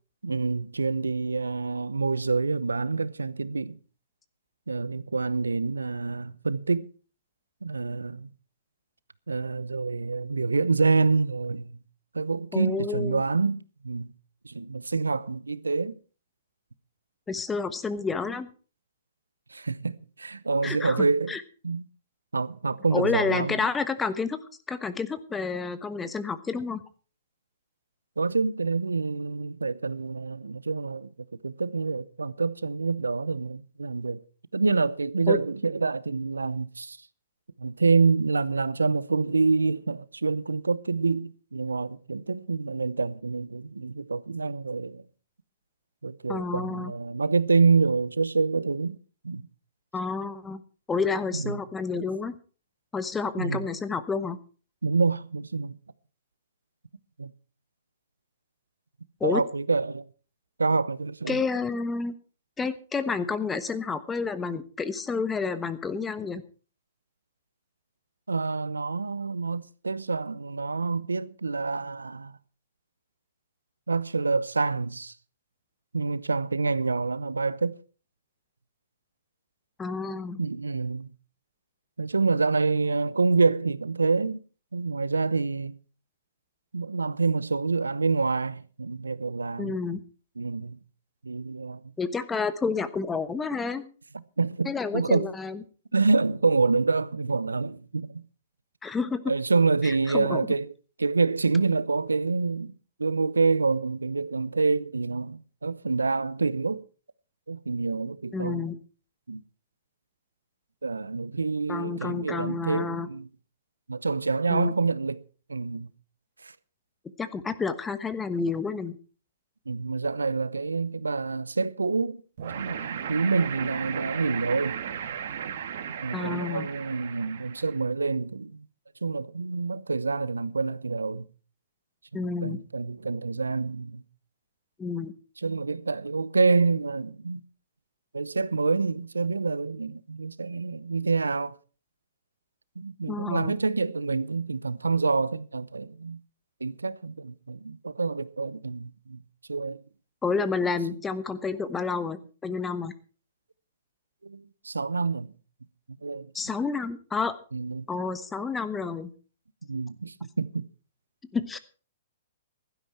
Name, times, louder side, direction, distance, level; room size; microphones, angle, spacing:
voice 1, 0.2-3.8 4.7-6.9 7.6-8.3 9.3-11.8 12.1-14.1 14.4-15.9 19.5-21.4 21.6-21.8 22.3-23.7 28.2-31.1 31.4-34.2 34.5-37.0 37.6-45.0 46.0-49.0 49.2-49.4 51.4-51.6 51.9-52.0 53.4-53.7 54.8-55.8 57.2-57.3 59.2-60.0 60.6-61.4 68.3-72.4 73.9-75.1 75.9-77.8 80.4-81.1 82.0-84.4 84.7-85.8 86.7-89.7 90.4-90.8 91.2-91.9 94.4-95.3 95.9-98.2 99.3-100.7 101.0-102.7 103.0-106.8 107.5-108.7 109.3-109.4 110.8-113.3 113.9-115.2 115.5-115.9 116.4-116.5 119.7-124.8 126.0-128.6 129.0-131.3 132.4-134.0 135.4-137.4 138.1-141.6 142.8-146.2 146.6-149.2 149.5-149.8 154.2-155.3 156.0-156.3 157.5-157.9 159.7-160.6, right 4 dB, 85° right, 0.7 m, -27 dB
voice 2, 12.5-13.2 17.3-18.5 20.6-21.4 22.9-24.4 24.7-26.8 35.3-35.4 46.3-46.9 49.9-50.6 50.9-52.3 52.9-54.4 59.2-59.4 61.3-62.1 62.6-66.4 79.8-80.4 89.6-90.0 92.0-93.9 94.6-95.6 98.8-99.2 99.8-100.4 108.3-108.8 111.7-113.1 114.5-114.7 117.2-118.9 126.1-126.7 132.1-132.6 134.8-135.1 143.1-143.5 150.2-152.9 156.3-157.4 157.9-159.1 161.3-161.6, left 4 dB, 15° left, 1.1 m, -30 dB
sound 1, 122.4-127.8, right 8 dB, 60° right, 1.9 m, -36 dB
15.5 x 12.5 x 4.5 m
figure-of-eight pair, 120°, 0 cm